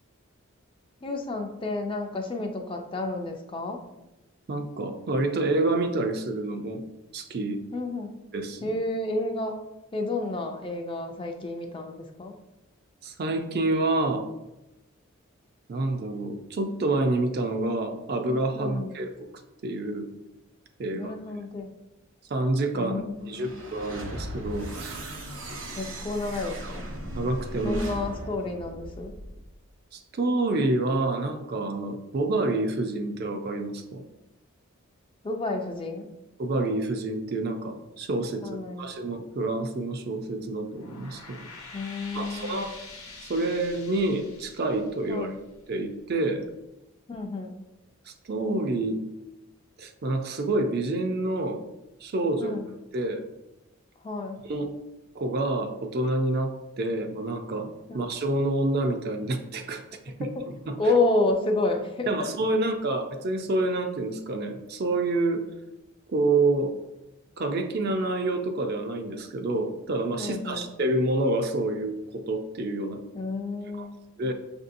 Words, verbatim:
ゆうさんってなんか趣味とかってあるんですか？なんか、割と映画見たりするのも好きうんうん。えー、です。映画、え、どんな映画最近見たんですか？最近は、なんだろう、ちょっと前に見たのが、アブラハム渓うんうん。谷っていう映画で、アブラハム帝さんじかん国。にじゅっぷんあるんですけど、結構長いですね。長くてどんも、なストーリーなんです？ストーリーは、なんか、ボバリー夫人ってわかりますか？ドバイ夫人。ボバリー夫人っていうなんか小説、わかんないです。昔のフランスの小説だと思うんですけど、うーまあ、その、ん。それに近いと言われはい。ていて、うんうん。ストーリー、まあ、なんかすごい美人の少女がうん。いて、はその子が大人になって、まあ、なんかい。うん。 魔性の女みたいになっていくっていうような。おー、すごい。やっぱそういうなんか、別にそういうなんていうんですかね、そういう、こう、過激な内容とかではないんですけど、ただまあうん示唆しているものがそういうことっていうようなうニュアンん。うーん。スで、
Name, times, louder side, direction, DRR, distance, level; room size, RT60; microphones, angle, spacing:
voice 1, 1.0-3.8 7.7-8.1 8.6-9.6 9.9-12.4 18.5-18.9 20.9-21.7 22.8-23.6 25.8-26.8 27.6-29.2 35.2-36.1 38.4-38.8 41.7-42.7 45.1-45.4 47.1-47.6 52.4-52.7 54.0-54.4 60.8-62.1 70.2-70.7 73.1-74.0, left 2 dB, 25° left, 4 dB, 0.3 m, -30 dB
voice 2, 4.5-6.8 7.1-7.6 8.3-8.8 13.0-14.3 15.7-19.1 19.6-20.1 20.8-21.1 22.3-25.0 27.2-27.8 29.9-34.0 36.4-41.4 42.1-42.8 43.2-45.3 45.7-46.5 48.1-49.0 49.8-51.6 52.0-52.6 52.9-53.2 54.5-54.7 55.1-57.7 57.9-59.8 60.7-60.8 62.1-65.5 66.1-66.7 67.4-73.0 73.8-73.9 74.2-74.3, right 2 dB, 50° right, 6 dB, 0.4 m, -28 dB
sound 1, 23.3-29.5, right 1 dB, 65° right, 0.9 m, -37 dB
sound 2, 40.6-45.9, left 3 dB, 90° left, 0.9 m, -46 dB
6.1 x 2.6 x 2.5 m, 0.95 s
head